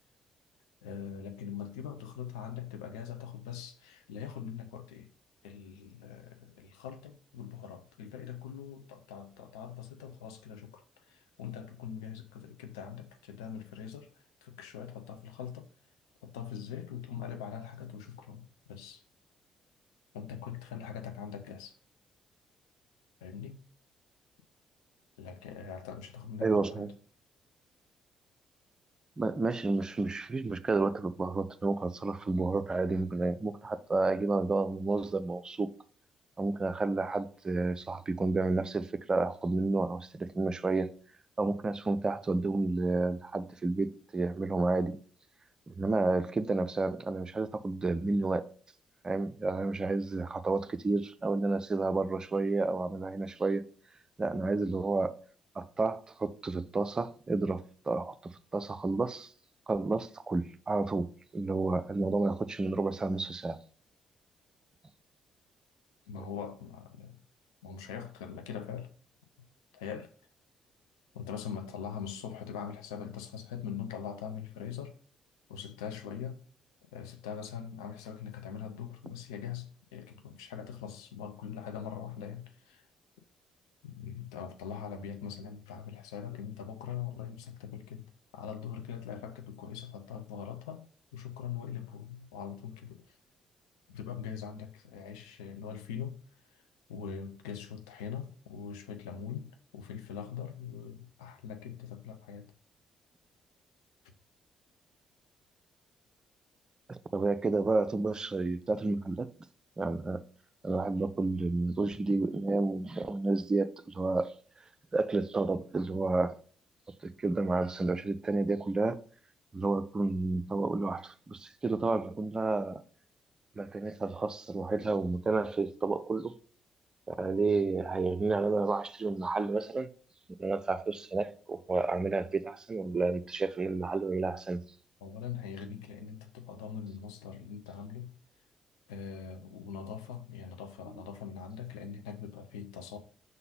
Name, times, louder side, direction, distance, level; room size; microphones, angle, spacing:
voice 1, 0.8-5.1 5.4-14.1 14.4-15.7 16.2-19.0 20.1-21.8 23.2-23.6 25.2-26.9 66.1-67.2 67.6-68.9 69.4-69.5 69.7-70.1 71.1-75.0 75.5-76.4 76.9-82.8 83.8-93.2 93.9-96.2 96.5-96.6 96.9-102.5 104.0-104.1 135.0-138.2 138.9-143.0, left 8 dB, 70° left, 0.6 m, -42 dB
voice 2, 26.4-26.9 29.2-35.7 36.4-41.0 41.4-45.0 45.7-48.5 49.0-53.6 54.2-55.2 55.6-58.1 58.5-59.3 59.7-61.1 61.3-63.6 106.9-109.3 109.8-110.2 110.6-114.3 114.9-116.4 117.0-119.0 119.5-122.8 123.6-126.3 127.1-129.9 130.4-134.6, right 3 dB, 25° right, 0.5 m, -30 dB
5.5 x 3.9 x 5.3 m
figure-of-eight pair, 45°, 3 cm